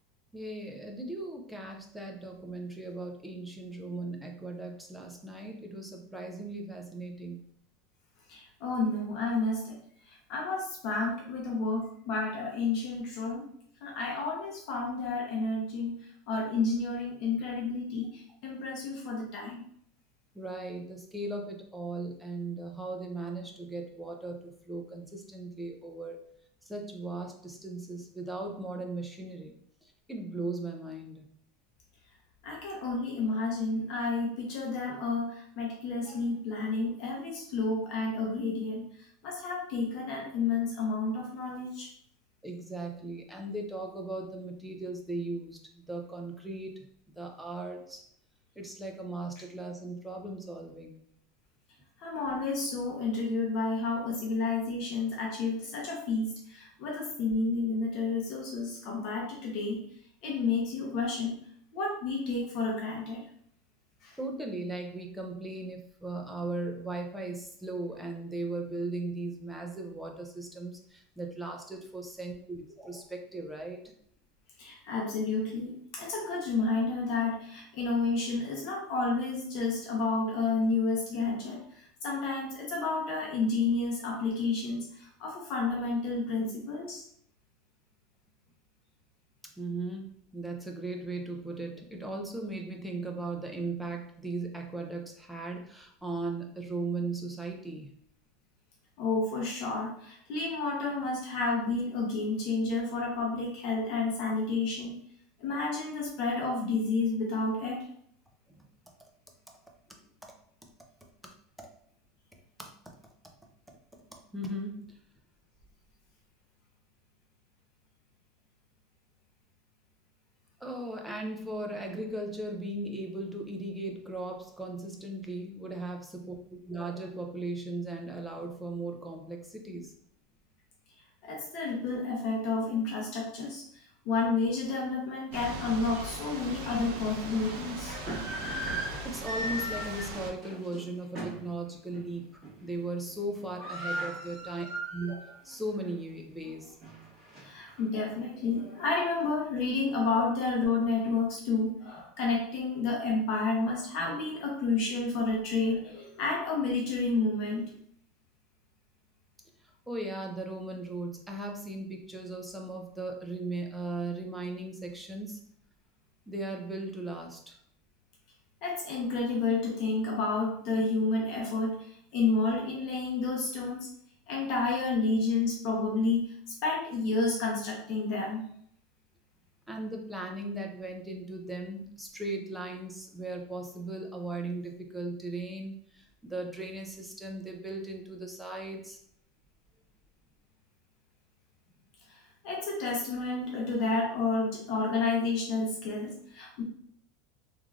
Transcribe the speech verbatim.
Hey, uh, did you catch that documentary about ancient Roman aqueducts last night? It was surprisingly fascinating. Oh no, I missed it. I was swamped with work, but uh, ancient Rome. I always found their energy or engineering incredibly impressive for the time. Right, the scale of it all and uh, how they managed to get water to flow consistently over such vast distances without modern machinery. It blows my mind. I can only imagine. I picture them uh, meticulously planning every slope and a gradient. Must have taken an immense amount of knowledge. Exactly, and they talk about the materials they used, the concrete, the arts. It's like a masterclass in problem solving. I'm always so intrigued by how a civilizations achieved such a feast with a seemingly limited resources compared to today. It makes you question what we take for granted. Totally, like we complain if uh, our Wi Fi is slow and they were building these massive water systems that lasted for centuries. Perspective, right? Absolutely. It's a good reminder that innovation is not always just about a newest gadget. Sometimes it's about uh, ingenious applications of a fundamental principles. Mm-hmm. That's a great way to put it. It also made me think about the impact these aqueducts had on Roman society. Oh, for sure. Clean water must have been a game changer for a public health and sanitation. Imagine the spread of disease without it. Mm-hmm. Oh, and for agriculture, being able to irrigate crops consistently would have supported larger populations and allowed for more complexities. It's the ripple effect of infrastructures. One major development can unlock so many other possibilities. It's almost like a historical version of a technological leap. They were so far ahead of their time in so many wa- ways. Definitely. I remember reading about their road networks too. Connecting the empire must have been a crucial for a trade and a military movement. Oh, yeah, the Roman roads. I have seen pictures of some of the rema- uh, remaining sections. They are built to last. It's incredible to think about the human effort involved in laying those stones. Entire legions probably spent years constructing them. And the planning that went into them, straight lines where possible, avoiding difficult terrain, the drainage system they built into the sides. It's a testament to their org- organizational skills.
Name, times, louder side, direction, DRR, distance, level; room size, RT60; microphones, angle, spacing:
voice 1, 0.3-7.5 20.3-26.2 26.7-29.5 30.1-31.3 42.4-46.8 47.2-48.0 48.6-51.0 64.2-73.8 89.6-97.9 108.5-108.6 111.6-111.7 112.6-112.7 114.3-114.9 120.6-129.9 139.0-144.7 144.9-146.8 159.9-165.4 166.3-167.6 179.7-189.0, right 2 dB, 5° right, 1 dB, 0.4 m, -38 dB
voice 2, 8.3-9.8 10.1-13.4 13.8-16.0 16.3-19.6 32.4-38.8 39.2-41.9 52.0-59.8 60.2-61.4 61.7-63.2 64.0-64.2 74.6-87.0 99.0-104.9 105.4-107.9 131.2-133.6 134.0-138.0 147.4-157.7 168.6-173.9 174.3-176.3 176.6-178.4 192.1-196.6, left 3 dB, 45° left, -1 dB, 0.6 m, -30 dB
Thunder / Rain, 135.3-140.3, right 2 dB, 75° right, 0.5 m, -40 dB
sound 1, 135.9-136.0 136.6-136.7 137.6-141.5 141.9-142.1 142.4-142.8 143.1-143.2 143.4-145.4 145.8-145.9 146.5-147.8, equal, 20° right, 1.4 m, -37 dB
3.1 x 2.4 x 2.3 m, 0.65 s
supercardioid pair, 170°, 0 cm